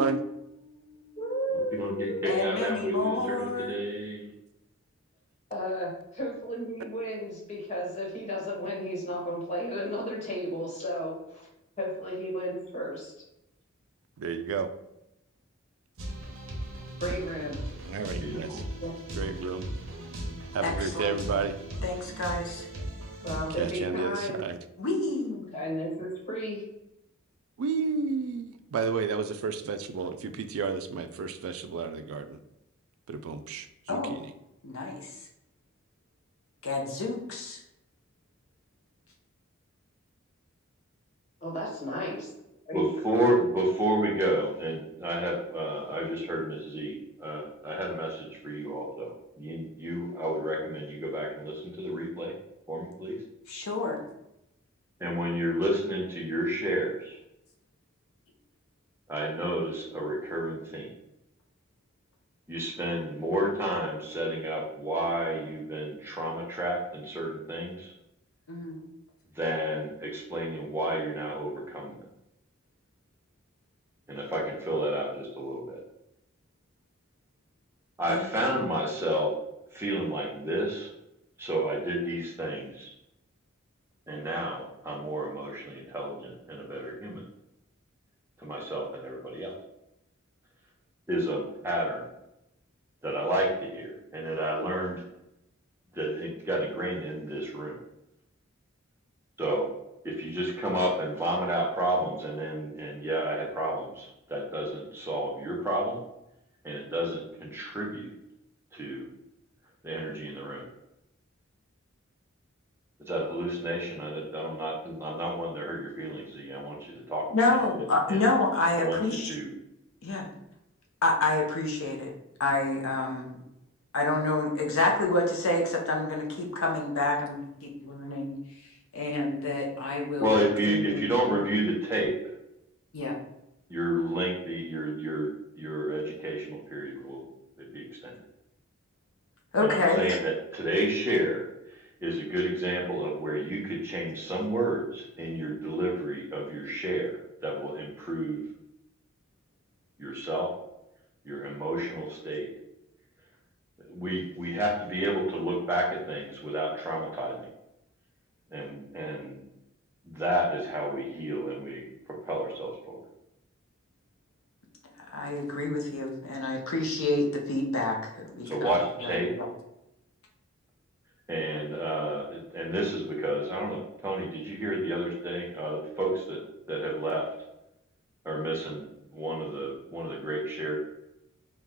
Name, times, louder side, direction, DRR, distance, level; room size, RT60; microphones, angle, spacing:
voice 1, 1.2-2.7 5.5-5.9 6.2-11.5 11.8-13.1 17.0-17.6 18.8-18.9 23.2-24.4 25.5-26.6 41.4-42.3 42.7-42.9, equal, 35° left, -3 dB, 1.2 m, -33 dB
voice 2, 1.7-4.3 18.2-18.6 42.7-52.3 52.7-53.2 55.0-57.2 59.1-60.9 62.5-67.9 69.3-72.0 74.1-75.8 78.0-79.3 79.7-80.9 81.4-82.9 84.1-87.2 88.4-89.6 91.1-92.1 93.0-95.0 95.9-97.8 99.4-99.7 100.0-106.0 106.6-108.1 108.7-109.1 109.8-110.7 113.0-117.7 118.1-118.2 118.8-119.0 119.3-119.5 130.2-132.1 133.7-135.3 135.6-137.2 137.6-138.1 139.6-141.4 141.7-148.4 150.0-150.5 151.2-152.5 153.8-157.5 158.5-159.4 160.0-161.8 162.2-163.0 168.4-169.3 171.3-177.3 178.2-178.8 179.1-180.8, right 1 dB, 10° right, -2 dB, 0.7 m, -31 dB
voice 3, 2.2-3.7 20.6-21.2 21.8-22.7 24.8-25.6 33.9-34.1 34.6-35.1 36.6-37.6 53.5-54.0 68.5-68.8 78.1-78.6 117.3-119.3 120.0-120.3 121.0-122.1 122.4-123.4 123.9-128.4 128.9-130.3 130.7-131.4 132.9-133.2 139.5-140.2 165.1-168.7 169.0-169.5, left 2 dB, 90° left, 1 dB, 0.8 m, -28 dB
voice 4, 14.2-14.7 17.9-18.6 19.2-19.7 20.5-21.6 23.6-24.6 27.6-32.4 33.1-34.2, right 5 dB, 85° right, 10 dB, 0.4 m, -31 dB
sound 1, 16.0-23.7, right 1 dB, 70° right, 0.9 m, -38 dB
4.6 x 2.3 x 3.6 m, 0.84 s
head